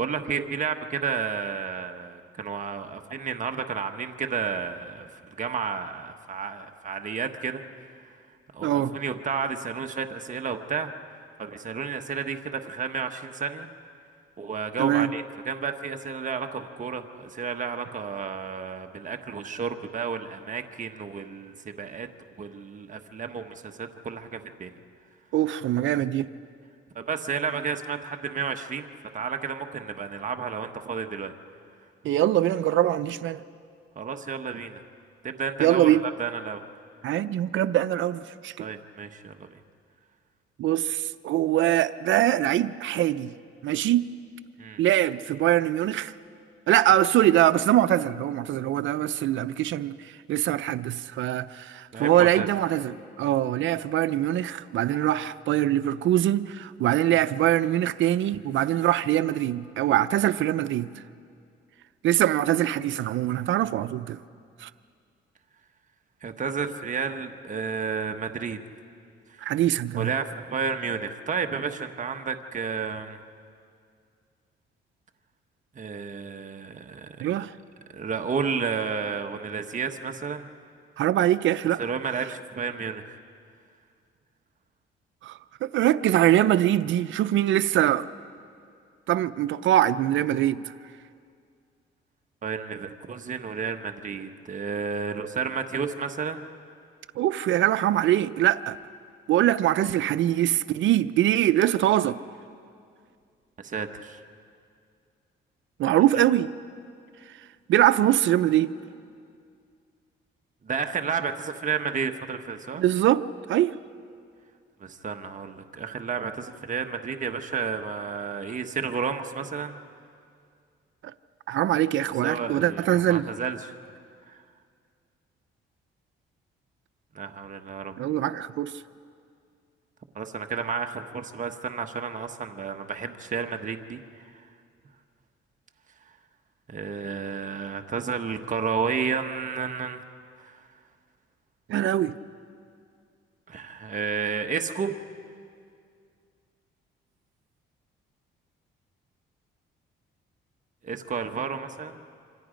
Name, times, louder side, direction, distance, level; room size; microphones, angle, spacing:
voice 1, 0.0-7.6 8.0-8.1 8.5-10.9 11.4-13.7 14.4-22.1 22.4-24.8 26.9-31.3 34.0-34.8 35.2-36.6 38.6-39.5 44.6-44.8 51.9-52.5 66.2-68.6 69.3-69.6 70.0-73.2 75.7-77.4 77.9-80.5 81.8-83.2 92.4-96.4 103.6-104.2 110.6-112.8 114.8-119.7 122.2-123.7 124.3-124.4 127.1-127.9 130.1-134.5 136.7-140.0 140.4-140.6 143.5-145.0 150.8-152.0, right 6 dB, 40° right, 1.3 m, -31 dB
voice 2, 8.6-8.9 14.8-15.1 25.3-26.3 32.0-33.4 35.6-36.0 37.0-38.7 40.6-43.3 43.6-44.1 44.8-46.1 46.7-49.9 50.3-60.9 62.0-64.2 64.6-64.7 69.4-70.1 77.2-77.5 81.0-81.8 85.2-88.1 89.1-90.7 97.2-98.8 99.3-102.2 105.8-106.5 107.7-108.7 112.8-113.2 113.5-113.7 121.5-123.2 128.0-128.7 141.7-142.1, right 13 dB, 75° right, 0.6 m, -23 dB
27.0 x 26.0 x 5.2 m
cardioid pair, 90°, 20 cm